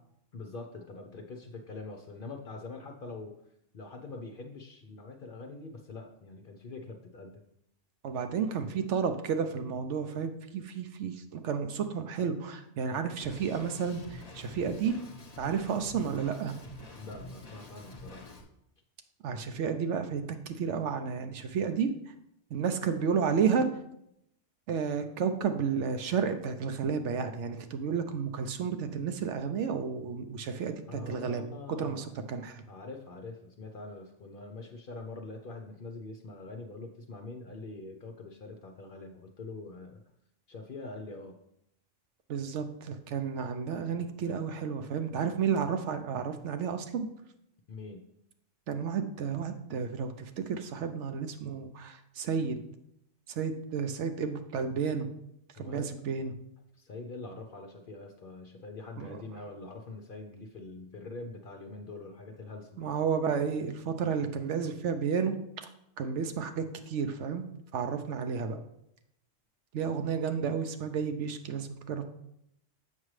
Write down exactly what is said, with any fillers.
بالظبط، انت ما بتركزش في الكلام اصلا، انما بتاع زمان حتى لو لو حد ما بيحبش نوعيه الاغاني دي، بس لا يعني كان في فكره بتتقدم. وبعدين كان في طرب كده في الموضوع، فاهم؟ في في في كان صوتهم حلو. يعني عارف شفيقة مثلا؟ شفيقة دي عارفها اصلا ولا لا؟ لا ما اسمعش عنها بصراحه. على شفيقة دي بقى فايتك كتير قوي عنها. يعني شفيقة دي الناس كانت بيقولوا عليها آه، كوكب الشرق بتاعت الغلابة. يعني يعني كنت بيقول لك أم كلثوم بتاعت الناس الأغنياء، و- وشفيقة دي بتاعت الغلابة، كتر ما اه صوتها كان حلو. عارف عارف سمعت عنها، بس كنت وانا ماشي في الشارع مره لقيت واحد متمزج يسمع اغاني، بقول له بتسمع مين؟ قال لي كوكب الشارع بتاعت الغلابه. قلت له آه، شفيقة؟ قال لي اه. بالظبط، كان عندها أغاني كتير قوي حلوة. فاهم؟ أنت عارف مين اللي عرف عرفنا عليها أصلا؟ مين؟ كان واحد واحد لو تفتكر صاحبنا اللي اسمه سيد. سيد سيد إبو بتاع البيانو، كان هو بيعزف بيانو. سعيد ايه اللي عرفه على شفيقة يا اسطى؟ شفيقة دي حد قديم قوي، اللي اعرفه ان سعيد ليه في, ال... في الراب بتاع اليومين دول والحاجات الهلسه. ما هو بقى إيه الفترة اللي كان بيعزف فيها بيانو، كان بيسمع حاجات كتير، فاهم؟ فعرفنا عليها بقى. ليها أغنية جامدة أوي اسمها جاي بيشكي، لازم تجرب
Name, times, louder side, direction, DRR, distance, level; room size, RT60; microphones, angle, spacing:
voice 1, 0.3-3.4 3.7-7.4 17.0-18.3 30.9-32.1 32.7-40.0 40.5-41.4 47.7-48.0 55.6-55.9 56.7-62.9, left 3 dB, 55° left, 4 dB, 0.6 m, -44 dB
voice 2, 8.0-15.0 15.4-16.5 19.2-22.1 22.5-23.7 24.7-31.4 31.7-32.6 42.3-47.1 48.7-52.6 53.3-55.1 55.6-56.3 59.0-59.2 62.8-65.7 66.0-68.6 69.7-72.1, right 6 dB, 70° right, 8 dB, 0.9 m, -32 dB
Drum kit, 13.2-18.4, left 1 dB, 35° left, 1.0 m, -47 dB
7.4 x 6.2 x 3.2 m, 0.77 s
omnidirectional pair, 1.4 m